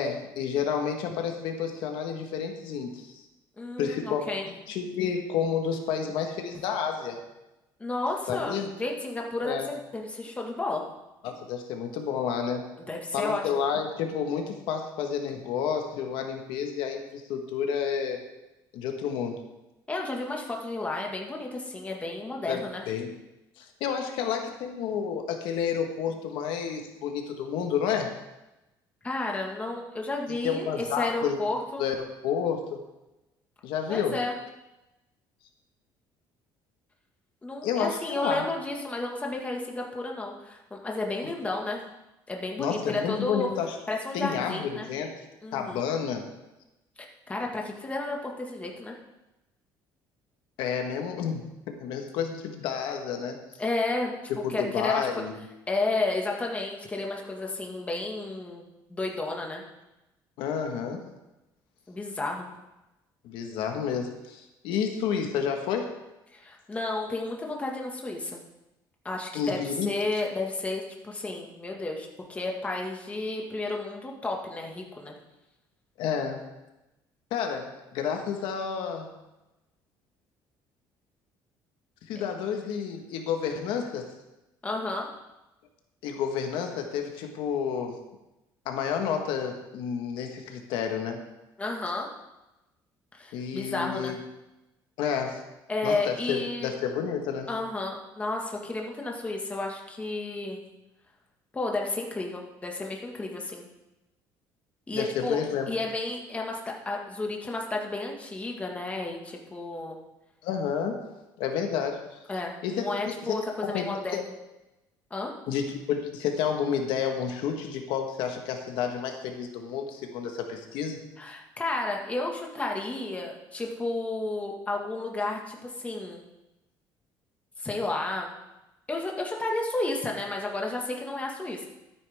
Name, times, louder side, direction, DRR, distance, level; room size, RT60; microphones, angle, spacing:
voice 1, 0.0-3.2 3.8-7.2 8.3-8.7 9.4-9.7 11.2-12.6 13.1-18.2 18.7-19.4 22.5-22.6 22.9-23.1 23.6-28.1 30.4-31.4 31.8-32.8 33.6-34.2 37.6-38.4 42.6-43.7 44.1-45.1 45.5-46.2 50.6-53.4 54.3-55.3 60.4-61.0 63.2-65.9 69.3-69.9 76.0-76.4 77.3-79.1 82.1-84.1 86.0-88.0 88.6-91.2 93.3-94.2 95.0-95.4 95.8-97.5 104.9-105.7 110.4-111.0 111.4-112.0 112.6-113.4 113.6-113.9 114.1-114.2 115.5-121.0, left 7 dB, 85° left, 4 dB, 1.4 m, -30 dB
voice 2, 3.6-4.5 7.8-9.6 9.9-10.8 12.8-13.4 19.9-22.8 29.0-31.8 33.9-34.3 37.4-41.8 42.3-43.5 43.9-44.9 45.4-45.9 47.3-48.9 53.6-54.1 54.5-55.1 55.7-58.6 58.9-59.6 61.9-62.5 66.3-68.4 69.0-69.6 69.8-75.1 84.6-85.1 91.6-92.1 93.1-94.1 95.7-96.7 97.5-100.6 101.5-103.7 104.9-105.4 105.7-110.0 112.3-114.3 115.1-115.3 121.2-126.2 127.6-128.3 128.9-131.7, left 2 dB, 15° left, 0 dB, 1.6 m, -32 dB
13.0 x 9.1 x 3.5 m, 0.98 s
cardioid pair, 130°, 8 cm